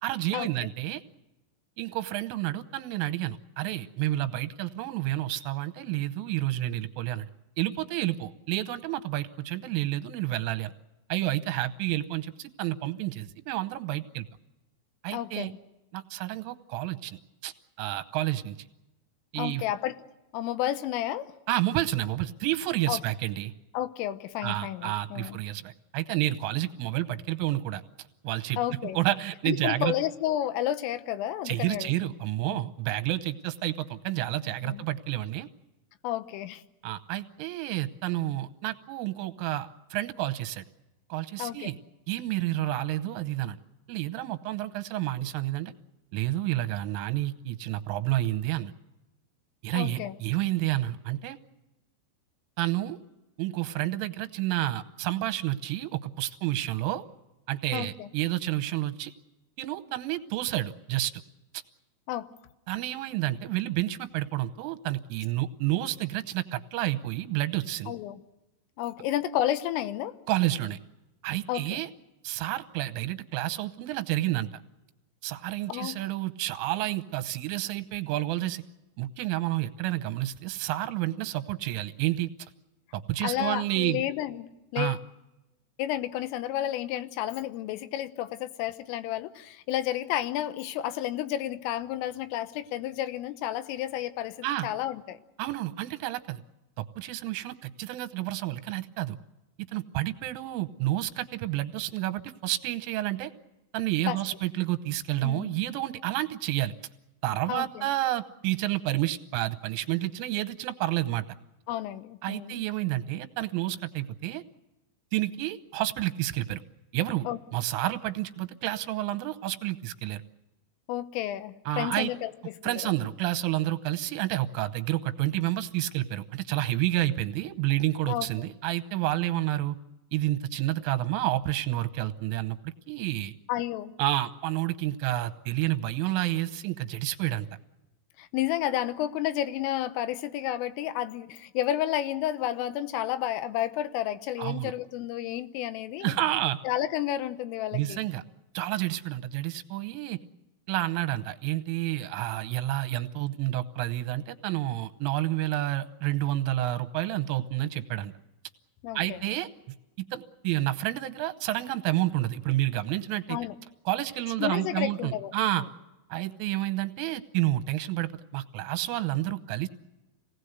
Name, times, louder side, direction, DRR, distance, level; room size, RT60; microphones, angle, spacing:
voice 1, 0.0-1.0 1.8-7.3 7.6-10.7 11.1-14.3 15.0-15.5 15.9-17.5 17.8-18.6 19.3-19.6 21.5-23.5 24.4-27.8 28.2-28.6 29.0-29.9 31.5-35.5 36.8-40.7 41.1-41.8 42.1-43.6 43.9-45.7 46.1-48.7 49.6-51.4 52.6-53.0 53.4-57.0 57.5-59.1 59.6-61.2 62.7-67.9 70.3-70.8 71.2-71.9 72.2-74.6 75.2-78.6 79.0-82.3 82.9-84.0 84.8-85.0 94.4-94.7 95.4-96.4 96.8-99.2 99.7-103.3 103.7-106.7 107.2-111.3 112.2-114.4 115.1-116.6 116.9-117.3 117.5-120.2 121.7-122.1 122.6-129.8 130.1-133.3 134.0-137.5 144.4-144.7 146.0-146.6 147.7-148.2 148.6-150.2 150.7-158.1 159.0-159.5 160.0-163.4 163.9-165.6 166.1-169.7, right 15 dB, 80° right, 9 dB, 3.4 m, -30 dB
voice 2, 15.1-15.5 19.4-20.0 20.3-21.3 22.9-23.0 23.7-25.4 28.6-29.0 29.5-31.9 32.5-32.6 34.6-34.8 36.0-36.6 41.4-41.7 49.7-50.2 57.7-58.1 62.1-62.3 67.9-68.2 68.8-70.2 71.5-71.8 75.7-76.0 83.2-85.0 85.8-94.4 94.6-95.2 104.1-104.2 105.2-105.6 107.5-107.9 111.7-112.7 117.3-117.4 120.9-122.3 122.7-123.0 128.1-128.3 133.5-133.9 138.2-146.2 146.7-148.0 158.8-159.2 163.3-163.6 164.4-165.7, left 12 dB, 85° left, 12 dB, 3.5 m, -31 dB
26.5 x 18.0 x 8.0 m, 1.0 s
omnidirectional pair, 5.7 m